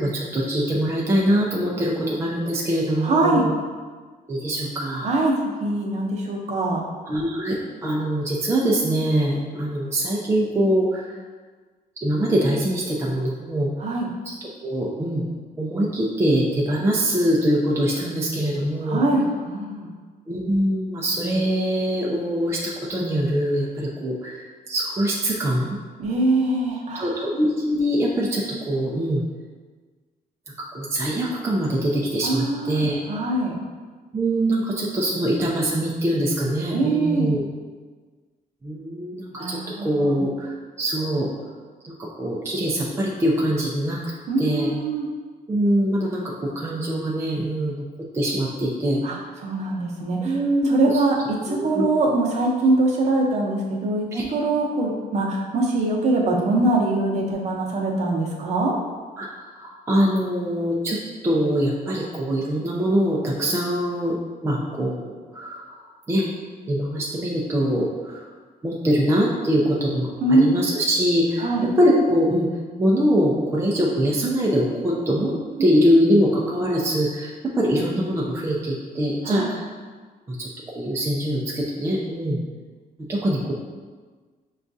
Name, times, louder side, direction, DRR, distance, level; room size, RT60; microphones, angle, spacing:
voice 1, 0.0-3.5 4.3-5.1 7.1-11.1 12.0-13.7 14.3-14.4 14.6-15.2 15.6-19.0 20.3-25.8 26.9-29.2 30.7-33.0 34.1-37.4 38.6-41.3 41.8-44.0 44.4-44.7 45.5-47.8 48.1-49.0 50.2-51.0 51.5-51.9 54.1-54.3 59.2-59.3 59.5-61.0 61.2-66.2 66.7-68.3 68.6-72.5 72.8-75.3 75.6-79.6 80.3-80.5 80.7-82.4 83.1-83.5, equal, 15° right, -4 dB, 0.4 m, -23 dB
voice 2, 3.0-3.5 5.0-6.8 13.8-14.1 18.8-19.9 26.0-27.1 32.2-33.5 36.7-37.3 39.3-40.2 44.3-45.1 49.0-50.3 50.7-51.2 51.4-54.0 54.3-58.7 70.2-70.5 71.4-71.7 75.6-75.8 79.2-79.6, right 2 dB, 45° right, -1 dB, 0.7 m, -23 dB
6.2 x 2.3 x 2.6 m, 1.4 s
cardioid pair, 155°, 16 cm